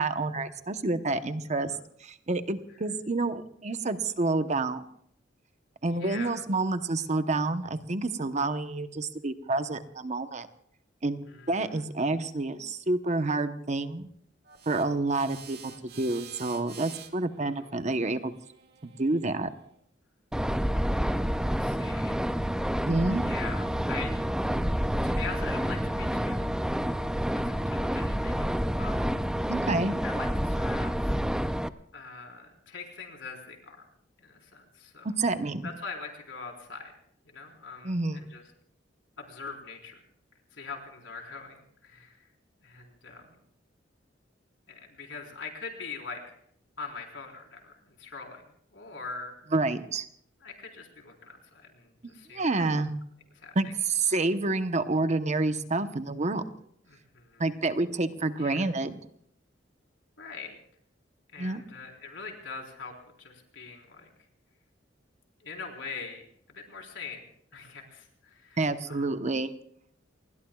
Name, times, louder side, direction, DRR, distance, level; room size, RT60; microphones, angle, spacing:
voice 1, 0.0-1.7 2.0-4.8 5.8-10.5 11.0-11.2 11.5-14.1 14.7-18.3 18.8-19.5 22.7-23.2 29.5-29.9 35.2-35.7 37.8-38.3 49.5-50.1 52.3-52.9 53.5-56.4 57.4-59.0 61.4-61.6 68.6-69.5, right 2 dB, 40° right, 9 dB, 0.9 m, -28 dB
voice 2, 5.9-6.4 11.3-11.6 17.4-17.8 20.7-22.2 23.2-24.2 25.0-26.7 27.3-29.2 30.0-31.2 31.9-33.8 34.2-35.1 35.6-36.9 37.2-38.4 39.2-40.0 40.5-42.3 42.6-43.4 44.7-46.4 46.8-49.4 50.4-52.5 53.4-53.7 56.9-57.4 58.4-58.7 60.2-60.6 61.3-62.9 63.2-64.1 65.4-69.1, left 4 dB, 85° left, 1 dB, 4.2 m, -43 dB
sound 1, 14.4-19.6, right 7 dB, 60° right, 2.1 m, -49 dB
wind turbine (binaural), 20.3-31.7, equal, 5° right, 0.5 m, -28 dB
29.0 x 20.5 x 2.4 m, 0.68 s
head